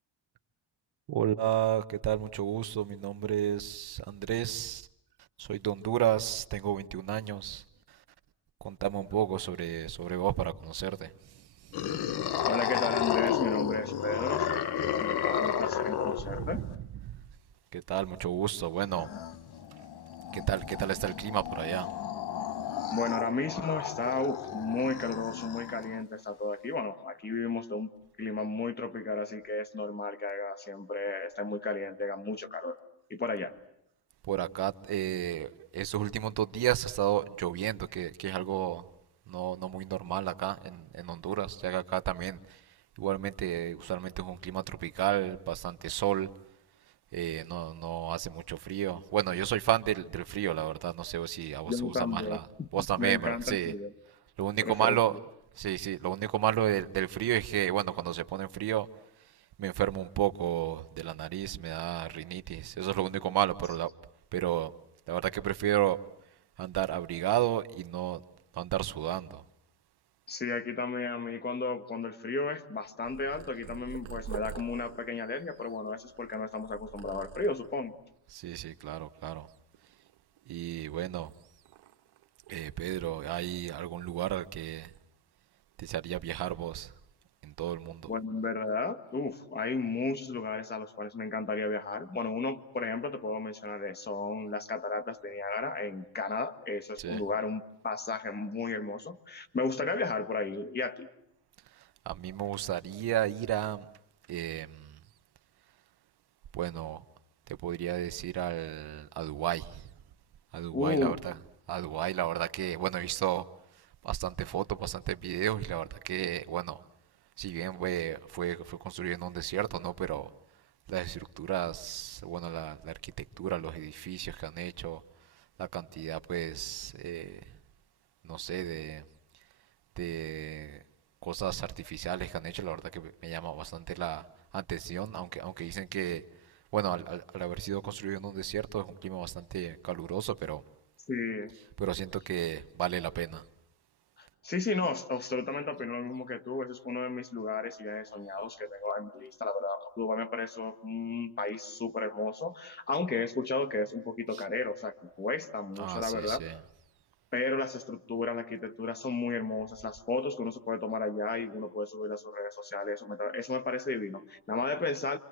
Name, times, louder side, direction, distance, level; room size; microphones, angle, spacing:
voice 1, 1.1-4.9 5.4-8.0 8.6-11.7 16.2-17.2 17.7-19.1 20.3-21.9 34.2-38.9 39.3-42.6 43.0-46.3 47.1-53.7 54.4-55.2 55.5-58.9 59.6-63.9 64.3-64.7 65.1-66.0 66.6-68.2 68.5-69.4 78.3-79.5 80.5-81.3 82.5-84.9 85.8-86.9 87.4-88.1 97.0-97.3 101.7-103.8 104.3-105.0 106.5-107.0 107.5-109.9 110.5-111.4 111.7-113.5 114.0-116.8 117.4-120.3 120.9-125.0 125.6-127.4 128.2-129.0 130.0-130.8 131.2-134.2 134.5-136.2 136.7-140.6 141.6-143.4 154.3-154.4 155.8-156.6, right 12 dB, 55° right, 1.2 m, -32 dB
sound 1, 11.7-16.7 18.9-26.0, left 10 dB, 55° left, 1.1 m, -33 dB
voice 2, 12.4-16.6 22.9-27.9 28.2-32.8 33.1-33.5 51.7-52.7 53.0-53.9 54.6-55.0 70.3-78.0 88.1-101.1 110.7-111.2 141.1-141.5 144.2-156.4 157.3-165.2, left 3 dB, 20° left, 1.7 m, -33 dB
Purr, 73.0-77.9 78.5-78.9 79.2-80.4 80.8-82.9 83.2-84.5 84.7-85.0 85.7-86.0, right 11 dB, 85° right, 2.2 m, -47 dB
28.5 x 25.5 x 8.0 m
cardioid pair, 160°, 46 cm